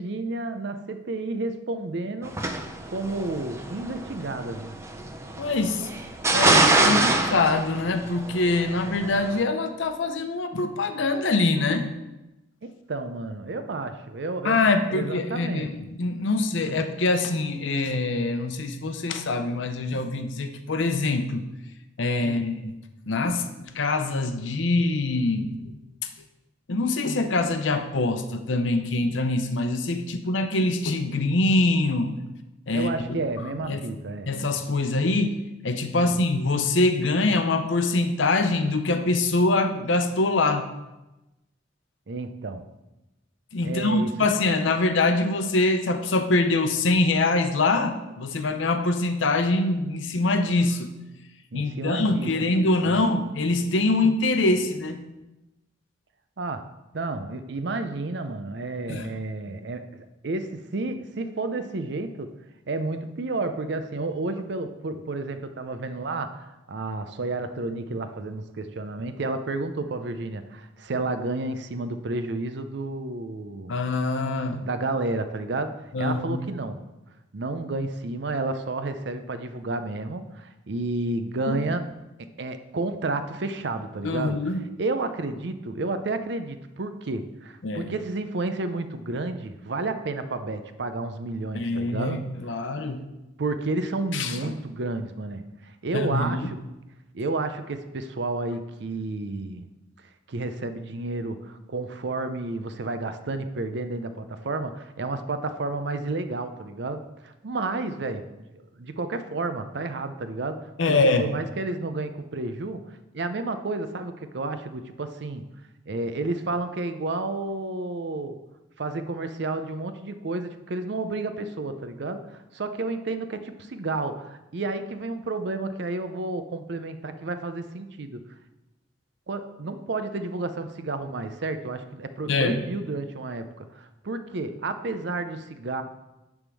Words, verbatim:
Virgínia na C P I respondendo como investigada. Mas é complicado, né? Porque na verdade ela tá fazendo uma propaganda ali, né? Então, mano, eu acho. Eu, ah, é porque. É, não sei, é porque assim, é, não sei se vocês sabem, mas eu já ouvi dizer que, por exemplo, é, nas casas de. Eu não sei se é casa de aposta também que entra nisso, mas eu sei que, tipo, naqueles tigrinho. Eu é, acho que é, mesma fita. É. Essas coisas aí, é tipo assim, você ganha uma porcentagem do que a pessoa gastou lá. Então. Então, é, tipo assim, na verdade, você, se a pessoa perdeu cem reais lá, você vai ganhar uma porcentagem em cima disso. Então, querendo ou não, eles têm um interesse, né? Ah, não, imagina, mano, é, é, é, esse, se, se for desse jeito, é muito pior, porque assim, hoje, pelo, por, por exemplo, eu tava vendo lá, a Soyara Tronic lá fazendo uns questionamentos, e ela perguntou pra Virgínia se ela ganha em cima do prejuízo do ah. da galera, tá ligado? Ah. Ela falou que não, não ganha em cima, ela só recebe pra divulgar mesmo, e ganha... É, é contrato fechado, tá ligado? Uhum. Eu acredito, eu até acredito. Por quê? É. Porque esses influencers muito grandes, vale a pena pra Bet pagar uns milhões, é, tá ligado? Claro. Porque eles são muito grandes, mano. Eu uhum. acho, eu acho que esse pessoal aí que, que recebe dinheiro conforme você vai gastando e perdendo dentro da plataforma, é umas plataformas mais ilegal, tá ligado? Mas, velho, de qualquer forma, tá errado, tá ligado? É. Por mais que eles não ganhem com preju, é a mesma coisa, sabe o que eu acho? Tipo assim, é, eles falam que é igual fazer comercial de um monte de coisa, tipo, que eles não obrigam a pessoa, tá ligado? Só que eu entendo que é tipo cigarro. E aí que vem um problema que aí eu vou complementar que vai fazer sentido. Não pode ter divulgação de cigarro mais, certo? Eu acho que é proibido é. durante uma época. Por quê? Apesar do cigarro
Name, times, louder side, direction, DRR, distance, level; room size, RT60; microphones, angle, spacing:
voice 1, 0.0-2.4 2.9-4.8 12.6-14.6 14.9-15.7 16.7-16.8 22.2-22.5 32.7-34.3 35.9-36.2 42.1-42.6 43.6-44.1 51.5-52.5 52.8-53.0 56.4-59.9 60.2-62.3 62.7-73.8 74.6-76.8 77.3-81.9 82.2-84.4 84.8-92.2 92.6-92.7 93.4-96.6 97.1-99.7 100.3-108.2 108.5-115.4 115.9-118.4 118.8-128.2 129.3-135.8, right 2 dB, 65° right, 9 dB, 0.6 m, -31 dB
sound 1, 2.3-9.4, right 2 dB, 15° right, 0.5 m, -24 dB
voice 2, 5.4-5.9 6.3-11.9 14.4-21.4 22.0-22.7 23.1-23.5 23.7-25.7 26.7-32.1 32.7-33.2 33.7-33.9 34.3-40.7 43.5-50.9 51.5-55.0 58.9-59.1 73.7-74.6 75.9-76.4 81.5-81.6 84.0-84.6 87.6-87.9 91.5-93.0 94.1-94.5 95.9-96.4 110.8-111.3 132.3-132.6, left 2 dB, 80° left, 7 dB, 0.7 m, -24 dB
10.0 x 3.6 x 6.1 m, 0.99 s
head